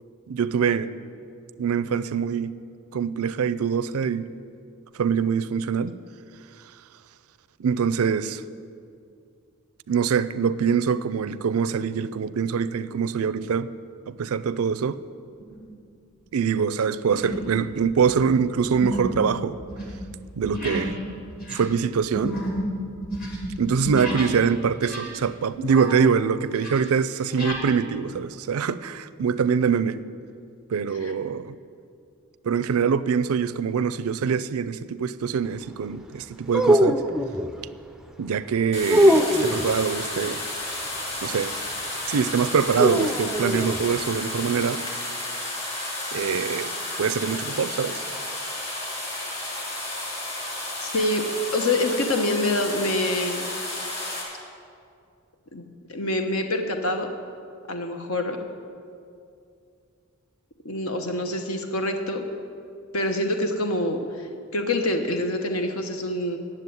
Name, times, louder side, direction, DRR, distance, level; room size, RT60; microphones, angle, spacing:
voice 1, 0.3-0.9 1.6-2.5 2.9-4.3 5.0-6.0 7.6-8.4 9.9-13.7 14.1-15.0 16.3-19.6 20.4-21.0 21.5-22.4 23.6-30.0 30.7-31.5 32.4-37.0 38.2-40.4 41.2-41.5 42.1-44.8 46.1-46.7 47.0-48.0, right 6 dB, 80° right, 15 dB, 0.4 m, -24 dB
sound 1, 15.4-15.8 16.3-16.5 17.1-17.6 17.9-24.4 24.7-26.1 26.4-27.6, right 1 dB, 40° left, 2.3 m, -32 dB
sound 2, 36.5-37.5 38.9-39.7 42.8-43.8, equal, 5° right, 0.4 m, -20 dB
sound 3, 38.7-54.2, left 1 dB, 25° left, 2.8 m, -32 dB
voice 2, 50.8-51.2 51.5-53.5 55.5-57.1 57.7-58.4 60.6-62.2 62.9-66.4, left 1 dB, 75° left, 5 dB, 1.0 m, -26 dB
9.8 x 7.5 x 9.2 m, 2.4 s
head